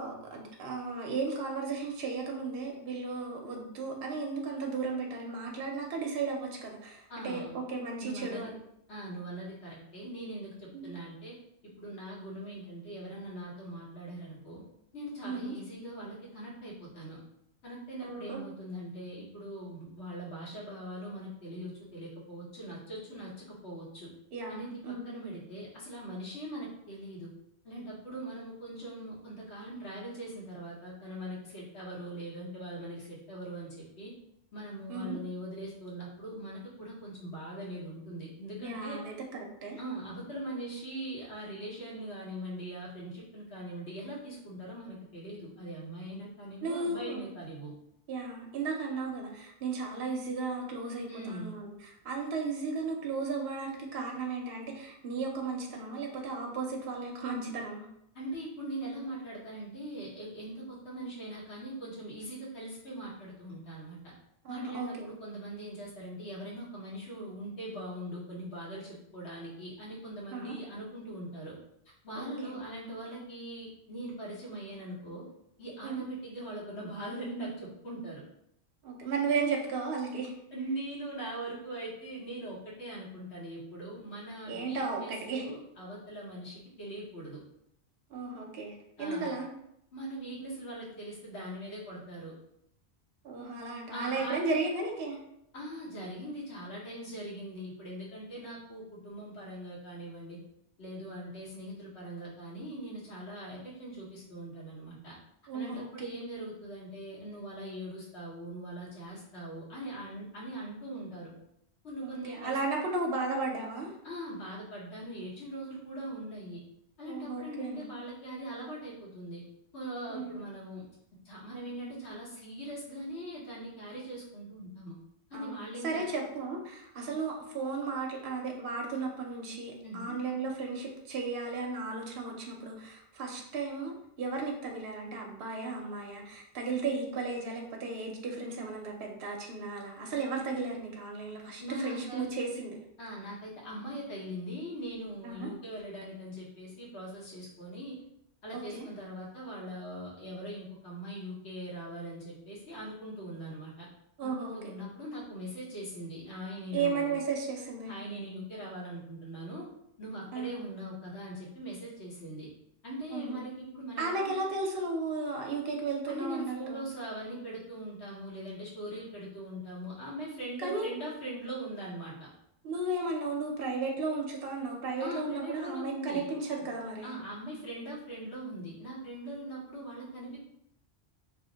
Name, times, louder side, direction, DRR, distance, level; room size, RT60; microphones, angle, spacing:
voice 1, 0.0-8.5 10.7-10.9 15.2-15.5 18.0-18.4 24.3-25.0 34.9-35.2 38.6-39.8 46.6-47.3 48.1-57.9 64.4-65.1 70.3-70.6 72.2-72.5 75.8-76.0 78.8-80.3 84.5-85.5 88.1-89.5 93.2-95.2 105.5-106.1 112.0-113.9 117.1-117.8 120.1-120.4 125.3-142.7 145.2-145.5 148.5-148.9 154.2-154.7 156.7-157.9 160.3-160.5 163.1-163.4 164.0-166.8 170.6-170.9 172.6-177.1, right 4 dB, 65° right, 1 dB, 0.8 m, -35 dB
voice 2, 7.1-7.6 8.0-8.5 8.9-11.3 11.8-14.6 14.9-17.2 17.6-24.1 24.5-24.7 25.0-27.3 27.6-34.1 34.5-39.0 39.8-47.7 51.1-51.5 58.1-64.0 64.5-71.5 71.8-75.2 75.6-78.2 80.5-87.4 89.0-89.3 89.9-92.4 93.9-94.4 95.5-100.4 100.8-105.2 105.5-111.3 111.8-112.6 114.0-116.6 117.0-119.4 119.7-120.8 121.2-124.9 125.3-126.1 129.8-130.2 141.6-142.2 143.0-148.0 148.4-153.9 154.2-157.1 157.9-159.7 160.0-162.5 162.8-164.4 166.1-172.3 175.0-176.2 177.0-180.4, right 1 dB, 85° left, -5 dB, 1.3 m, -41 dB
2.7 x 2.1 x 3.8 m, 0.76 s
omnidirectional pair, 1.1 m